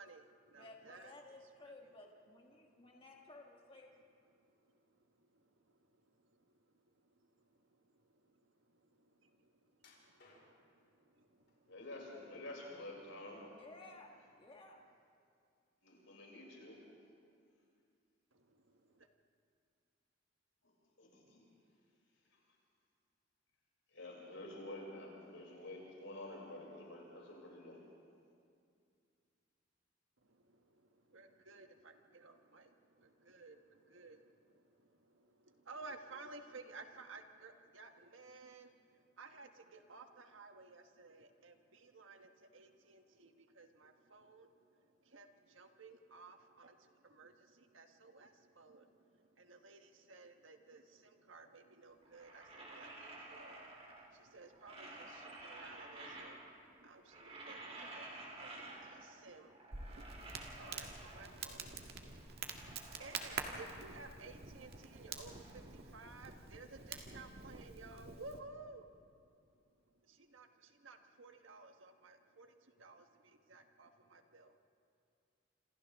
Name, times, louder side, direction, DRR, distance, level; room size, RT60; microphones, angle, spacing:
voice 1, 0.0-1.7 2.5-3.1 4.3-11.8 18.5-19.1 30.2-74.6, right 3 dB, 75° right, 5 dB, 1.4 m, -57 dB
voice 2, 0.5-3.9 13.6-14.1 14.4-14.8, left 2 dB, 30° left, 0 dB, 1.6 m, -56 dB
sound 1, 9.8-10.8 11.5-12.1 12.5-13.5 13.8-14.0 14.5-14.6, left 2 dB, 60° left, 4.9 m, -66 dB
voice 3, 11.7-13.6 15.8-16.8 21.0-21.4 23.9-27.9, left 1 dB, 80° left, -3 dB, 6.4 m, -49 dB
sound 2, 52.0-54.2 54.5-56.7 57.0-59.2 59.5-61.6 62.0-64.0 64.3-66.5, right 2 dB, 35° right, 3.0 m, -53 dB
Crackle, 59.7-68.4, right 4 dB, 55° right, 1.8 m, -47 dB
27.5 x 27.0 x 3.6 m, 2.4 s
head